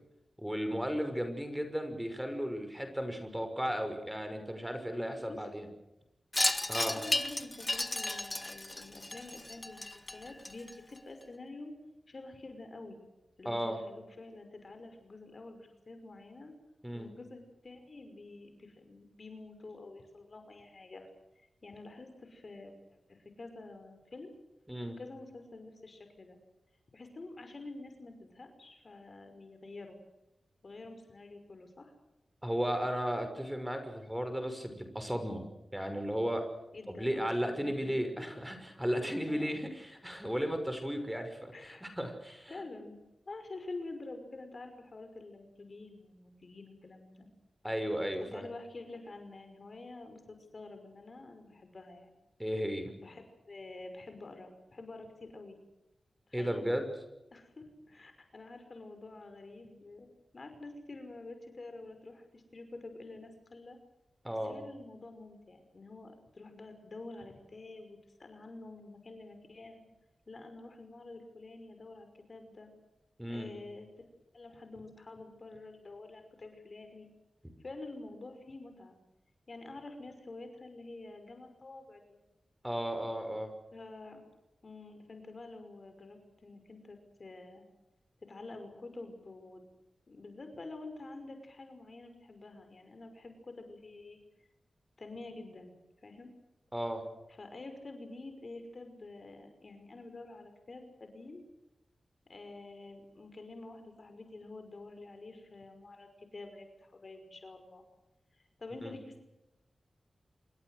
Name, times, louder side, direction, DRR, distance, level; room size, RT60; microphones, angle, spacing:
voice 1, 0.4-5.7 6.7-7.0 13.4-13.8 16.8-17.1 24.7-25.0 32.4-35.4 35.7-36.5 36.9-42.5 47.6-48.5 52.4-52.9 56.3-56.9 64.2-64.6 73.2-73.5 82.6-83.5 96.7-97.1 108.8-109.0, equal, 5° right, 7 dB, 6.0 m, -35 dB
voice 2, 4.9-5.4 6.8-11.7 12.1-13.0 13.4-16.5 16.9-21.1 21.4-22.8 23.1-24.3 25.0-26.4 26.9-30.0 30.6-31.9 36.7-38.4 39.3-39.6 41.5-42.0 42.5-43.0 43.3-47.3 48.3-52.3 53.0-53.2 53.5-55.6 56.3-56.7 57.3-60.1 60.3-63.8 64.4-69.9 70.3-72.7 73.3-74.1 74.3-77.1 77.6-79.0 79.5-82.2 83.7-84.2 84.6-87.6 88.3-89.6 90.1-94.2 95.0-95.7 96.0-96.3 97.4-101.4 102.3-107.8 108.3-109.2, left 2 dB, 50° left, 7 dB, 5.7 m, -48 dB
Wind chime, 6.3-11.0, left 2 dB, 25° left, 2.0 m, -34 dB
27.5 x 21.5 x 6.6 m, 0.94 s
cardioid pair, 55°, 0 cm